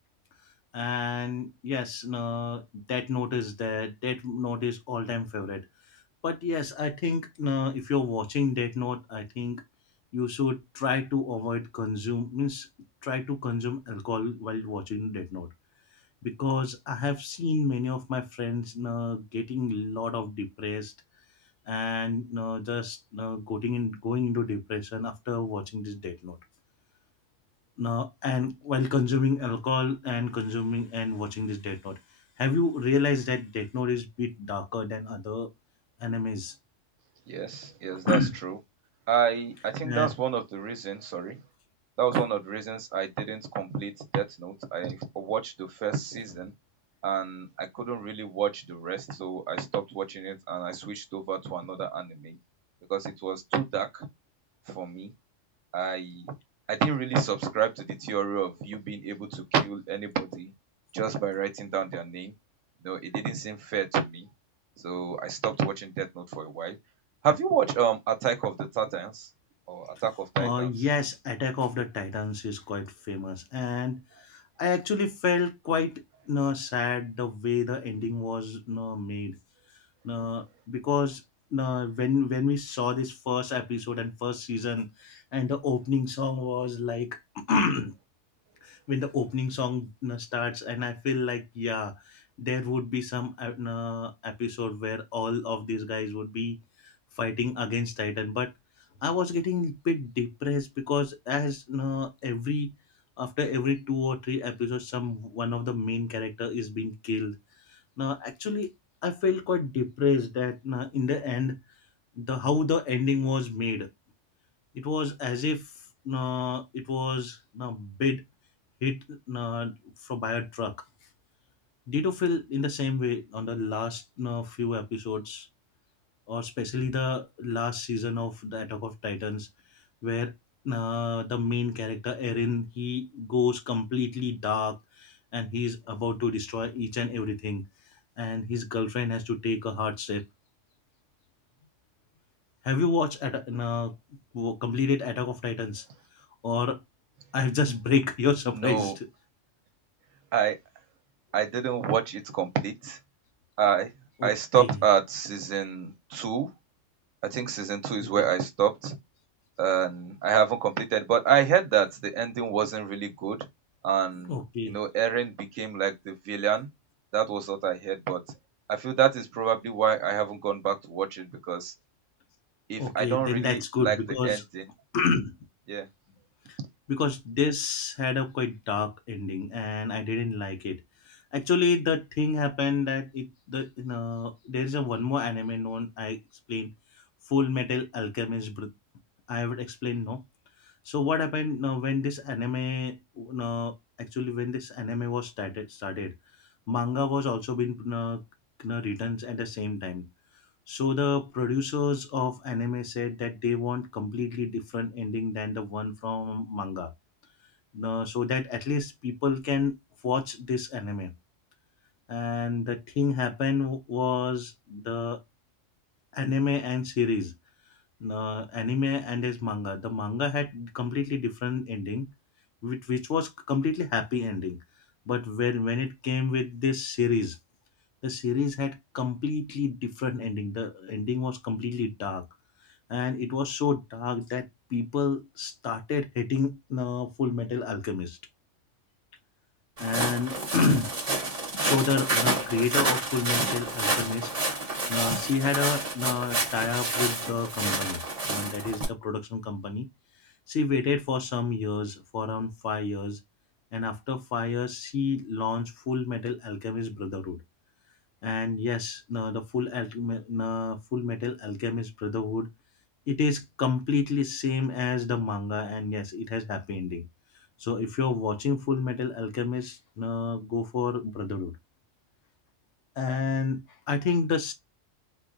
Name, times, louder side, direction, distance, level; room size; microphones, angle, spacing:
voice 1, 0.7-5.6 6.2-9.6 10.1-12.7 13.0-15.5 16.2-20.9 21.7-26.4 27.8-32.0 32.4-35.5 36.0-36.5 38.1-38.3 39.8-40.1 70.4-79.4 80.0-81.2 81.5-87.9 88.6-96.6 96.8-98.5 99.0-102.7 103.2-107.3 108.0-108.7 109.0-111.6 112.2-113.9 114.7-115.7 116.0-118.2 118.8-119.7 120.0-120.7 121.9-125.5 126.3-129.5 130.0-130.3 130.6-137.6 138.2-140.2 142.6-143.9 144.3-145.8 146.4-146.8 147.3-148.9 154.2-154.3 154.6-154.7 158.0-158.1 164.3-164.7 172.8-174.4 174.9-175.3 176.9-180.8 181.1-186.2 186.5-186.7 187.3-188.7 189.3-190.2 190.9-196.1 196.7-198.2 198.6-200.0 200.7-206.9 207.7-209.8 210.0-211.1 212.1-215.2 216.1-217.3 218.0-222.1 222.6-224.6 225.1-227.4 228.0-232.2 232.9-234.5 234.7-238.2 239.8-240.9 241.5-244.3 244.9-248.0 248.3-249.9 250.5-253.2 253.7-257.4 258.2-262.5 263.1-267.0 267.6-271.5 273.0-274.5, left 5 dB, 70° left, 0.9 m, -29 dB
voice 2, 37.3-38.6 39.1-41.4 42.0-46.5 47.0-52.4 52.9-54.1 54.7-55.1 55.7-56.3 56.7-60.5 60.9-62.3 62.8-64.3 64.8-66.8 67.2-69.3 69.7-70.7 148.5-148.9 150.3-150.6 151.3-153.0 153.6-153.9 154.2-156.5 157.2-159.0 159.6-163.5 163.8-164.4 164.6-166.7 167.1-168.2 168.7-171.7 172.7-174.0 174.2-174.6 175.7-175.9, right 8 dB, 85° right, 1.0 m, -28 dB
Walk footsteps, 239.8-248.8, right 2 dB, 30° right, 1.0 m, -29 dB
3.9 x 2.3 x 2.5 m
omnidirectional pair, 1.3 m